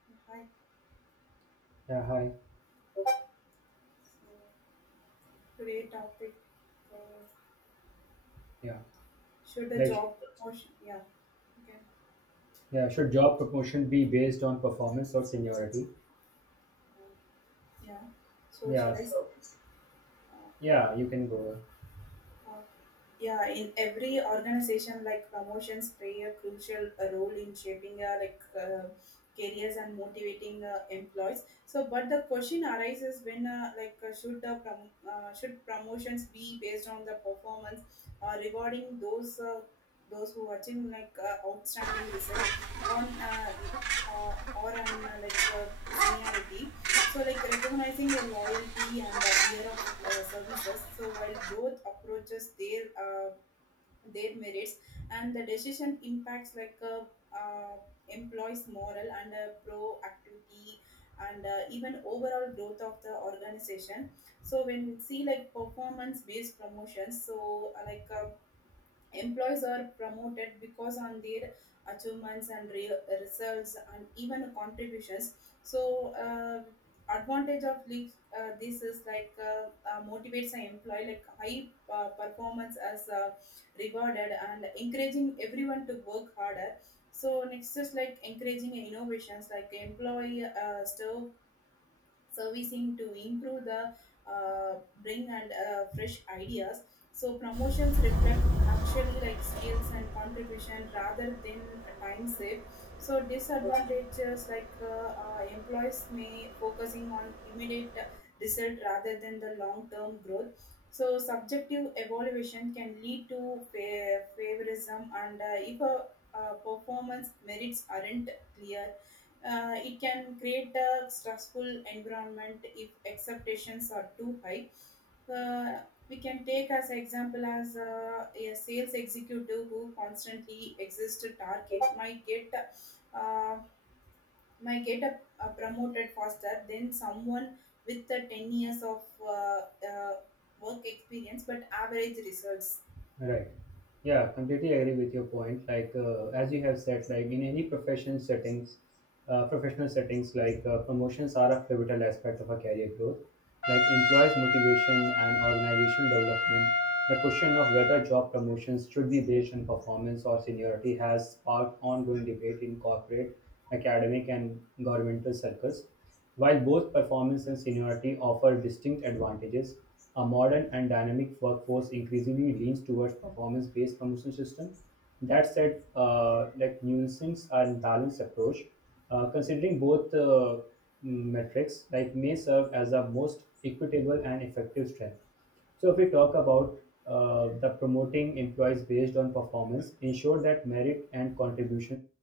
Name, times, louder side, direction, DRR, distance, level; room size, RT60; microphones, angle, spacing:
voice 1, 1.9-2.3 8.6-8.8 9.8-10.0 12.7-15.9 18.6-19.2 20.6-21.6 143.2-143.4 144.0-148.6 149.3-153.1 153.7-156.7 157.1-163.3 163.7-165.8 166.4-169.7 170.1-174.7 175.2-178.6 179.1-180.6 181.0-183.3 183.6-185.1 185.8-186.7 187.1-192.0, right 1 dB, 35° right, 3 dB, 0.7 m, -29 dB
voice 2, 5.6-6.3 6.9-7.2 9.5-10.1 10.4-11.0 11.7-11.8 17.0-17.1 17.8-18.1 18.6-19.1 20.3-20.5 22.4-22.6 23.2-28.9 29.4-31.4 31.7-37.8 38.2-39.6 40.1-42.4 42.9-43.7 44.1-45.7 46.0-46.7 47.1-49.8 50.0-53.3 54.0-54.7 55.1-57.0 57.3-57.8 58.1-60.7 61.2-64.1 64.5-68.3 69.1-70.5 70.8-71.5 71.9-75.3 75.7-76.7 77.1-78.1 78.3-83.3 83.8-86.7 87.2-91.3 92.4-93.9 94.3-96.8 97.2-98.4 98.7-102.6 103.0-108.1 108.4-110.5 110.9-116.0 116.3-118.2 118.6-118.9 119.4-124.6 125.3-125.8 126.1-133.6 134.6-137.5 137.9-140.2 140.6-142.7, left 2 dB, 15° left, -1 dB, 0.5 m, -37 dB
sound 1, 41.8-51.5, right 7 dB, 55° right, 0.3 m, -33 dB
Subway metro underground, 97.5-108.2, left 1 dB, 75° right, 1.6 m, -34 dB
Trumpet, 153.6-158.1, left 3 dB, 50° left, 0.9 m, -27 dB
3.7 x 2.3 x 2.2 m, 0.33 s
head